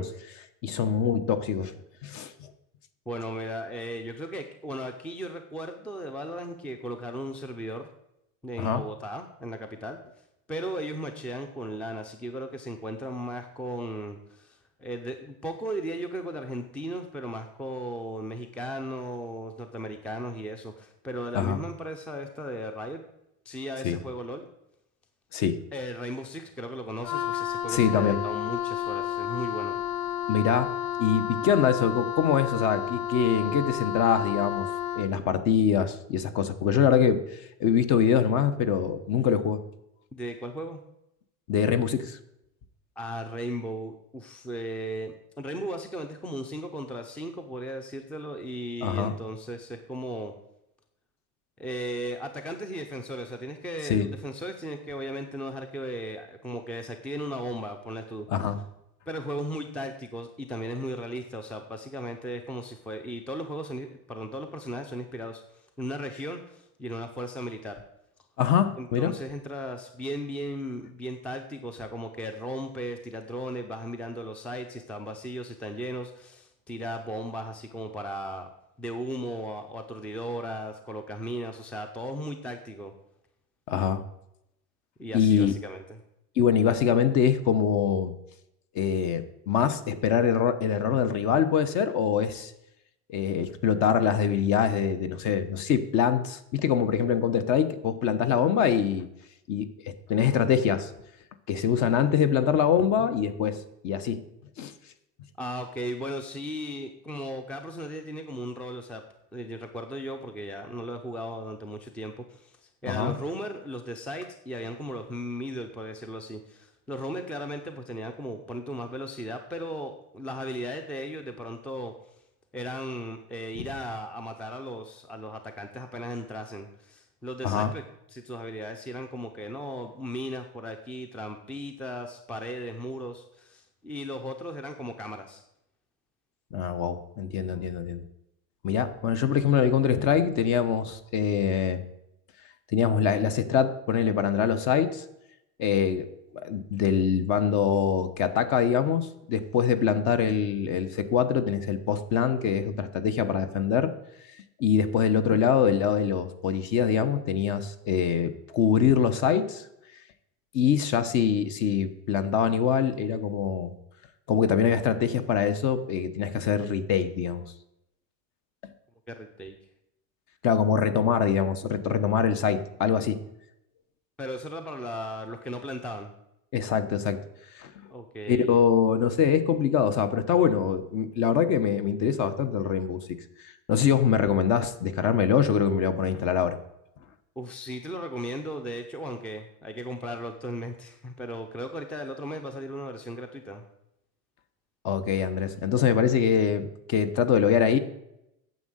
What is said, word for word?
y son muy tóxicos. Bueno, mira, eh, yo creo que, bueno, aquí yo recuerdo de Valorant que colocaron un servidor en Ajá. Bogotá, en la capital, pero ellos machean con LAN, así que yo creo que se encuentran más con, eh, de, poco diría yo que con argentinos, pero más con mexicanos, norteamericanos y eso. Pero de la Ajá. misma empresa esta de Riot, sí a ese Sí, juego LOL, sí, eh, Rainbow Six, creo que lo conoces, pues ese juego sí, sí le he también. dedicado muchas horas, es muy bueno. Mirá, ¿y, y qué onda eso? ¿Cómo cómo es? O sea, ¿qué, qué- en qué te centrás, digamos, en las partidas y esas cosas? Porque yo la verdad que he visto videos nomás, pero nunca lo he jugado. ¿De cuál juego? De Rainbow Six. Ah, Rainbow. Uf, eh, Rainbow básicamente es como un cinco contra cinco, podría decírtelo, y Ajá, entonces es como eh, atacantes y defensores. O sea, tienes que, los sí, defensores tienes que obviamente no dejar que eh, como que desactiven una bomba, ponle tú. ajá, Pero el juego es muy táctico y también es muy realista. O sea, básicamente es como si fue. Y todos los juegos son, perdón, todos los personajes son inspirados en una región y en una fuerza militar. ajá, mira, Entonces entras bien, bien, bien táctico, o sea, como que rompes, tiras drones, vas mirando los sites, si están vacíos, si están llenos, tiras bombas así como para de humo o, o aturdidoras, colocas minas, o sea, todo es muy táctico ajá. y así Y, básicamente. y bueno, y básicamente es como eh, más esperar el error, el error del rival, ¿puede ser? ¿O es eh, explotar las debilidades de, de, no sé, no sé si plants, viste como por ejemplo en Counter-Strike, vos plantás la bomba y, y es- tenés estrategias que se usan antes de plantar la bomba y después, y así. Ah, ok, bueno, sí, como cada personaje tiene como un rol, o sea, eh, yo recuerdo yo, porque ya no lo he jugado durante mucho tiempo, eran los Ajá, roamers, los de sites y habían como los middle, por decirlo así. Los roamers claramente pues tenían como, ponen tu más velocidad, pero las habilidades de ellos de pronto eran eh, ir a, a matar a los, a los atacantes apenas entrasen. Los de site, pues, ajá, si tus habilidades sí eran como que no, minas por aquí, trampitas, paredes, muros. Y los otros eran como cámaras. ah, wow, entiendo, entiendo, entiendo. Mirá, bueno, yo por ejemplo en el Counter-Strike teníamos, eh, teníamos la- las strat, ponerle para entrar a los sites, eh, del bando que ataca, digamos. Después de plantar el, el C cuatro tenés el post-plant, que es otra estrategia para defender. Y después del otro lado, del lado de los policías, digamos, tenías eh, cubrir los sites. Y ya si, si plantaban igual, era como, como que también había estrategias para eso, eh, que tenías que hacer retake, digamos. Como que retake. Claro, como retomar, digamos, reto- retomar el site, algo así. Pero eso era para la- los que no plantaban. Exacto, exacto. Ok. Pero no sé, es complicado, o sea, pero está bueno. M- La verdad que me, me interesa bastante el Rainbow Six. No sé si vos me recomendás descargármelo, yo creo que me lo voy a poner a instalar ahora. Uf, sí te lo recomiendo, de hecho, aunque hay que comprarlo actualmente. Pero creo que ahorita el otro mes va a salir una versión gratuita. Ok, Andrés. Entonces me parece que, que trato de loguear ahí.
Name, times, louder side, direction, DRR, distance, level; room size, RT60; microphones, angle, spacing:
voice 1, 0.0-1.7 2.0-2.5 8.6-8.8 21.3-21.6 23.8-24.0 25.3-25.6 27.7-28.2 30.3-30.7 31.0-34.7 35.0-39.6 41.5-42.2 48.8-49.1 53.8-54.1 58.3-58.6 68.4-69.1 83.7-84.0 85.1-85.5 86.4-88.2 88.7-92.5 93.1-99.1 99.5-100.9 101.5-104.2 104.6-104.7 112.9-113.1 127.4-127.7 136.5-138.0 138.6-141.8 142.7-145.0 145.6-146.1 146.3-153.9 154.6-159.6 160.5-163.7 164.3-167.4 170.4-173.2 176.5-177.2 177.5-177.9 178.3-183.0 183.4-186.6 194.8-197.8, left 8 dB, 40° left, 12 dB, 1.0 m, -24 dB
voice 2, 3.1-7.9 8.4-10.0 10.5-23.0 23.5-24.5 25.7-29.8 40.1-40.8 43.0-50.3 51.6-58.3 59.1-67.8 68.8-78.5 78.8-82.9 85.0-86.0 105.4-109.0 109.3-121.9 122.5-127.8 128.1-135.4 169.1-169.6 174.2-176.1 177.9-178.6 187.4-193.6, equal, 5° left, 6 dB, 0.5 m, -36 dB
Wind instrument woodwind instrument, 27.0-35.2, left 11 dB, 85° left, 0.9 m, -31 dB
9.4 x 7.5 x 7.9 m, 0.82 s
cardioid pair, 165°, 42 cm